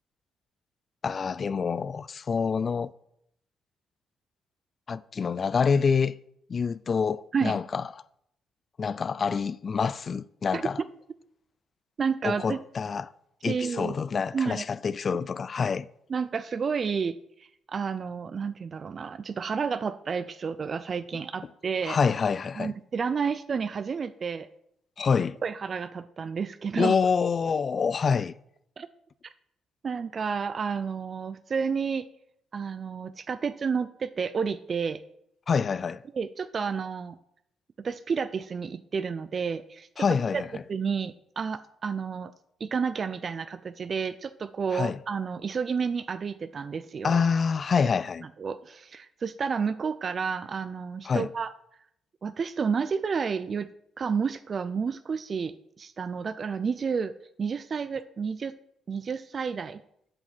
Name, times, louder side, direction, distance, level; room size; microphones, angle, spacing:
voice 1, 1.0-2.9 4.9-6.1 6.5-7.8 8.8-10.8 12.2-13.1 13.4-15.9 21.8-22.7 25.0-25.4 26.8-28.3 35.5-36.0 40.0-40.6 44.7-45.0 47.0-48.3 51.1-51.3, left 5 dB, 45° left, 0.3 m, -26 dB
voice 2, 12.0-12.6 13.4-13.9 14.3-14.7 16.1-22.0 22.6-24.5 25.4-26.9 28.8-28.9 29.8-32.0 32.5-35.0 36.1-37.2 37.8-40.0 40.3-40.4 40.7-42.3 42.6-47.2 47.8-47.9 48.4-51.5 52.2-53.7 54.0-57.1 57.4-58.5 58.9-59.8, right 6 dB, 45° right, 0.4 m, -30 dB
8.7 x 4.8 x 7.7 m
cardioid pair, 90°, 0 cm